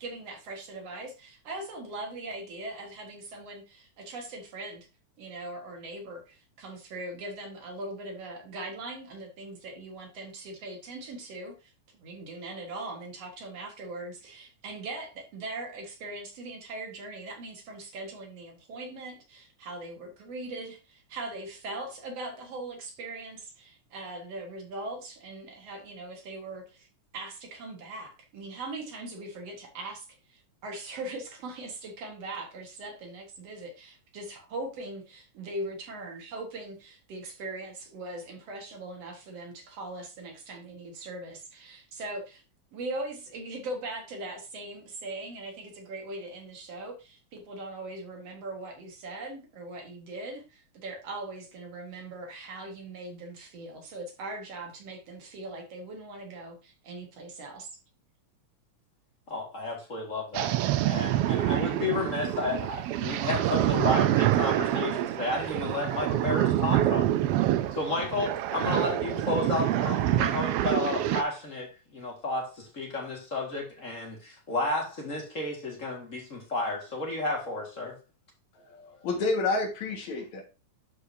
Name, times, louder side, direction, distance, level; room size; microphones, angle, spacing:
voice 1, 0.0-4.9 5.2-26.9 27.1-42.4 42.7-57.7, right 2 dB, 60° right, 2.5 m, -40 dB
voice 2, 59.3-60.5 60.9-67.1 67.7-78.0, left 2 dB, 30° left, 1.7 m, -32 dB
sound 1, 60.3-71.2, right 13 dB, 90° right, 1.3 m, -26 dB
voice 3, 78.5-80.4, left 3 dB, 75° left, 3.0 m, -30 dB
11.5 x 5.1 x 2.7 m
omnidirectional pair, 3.3 m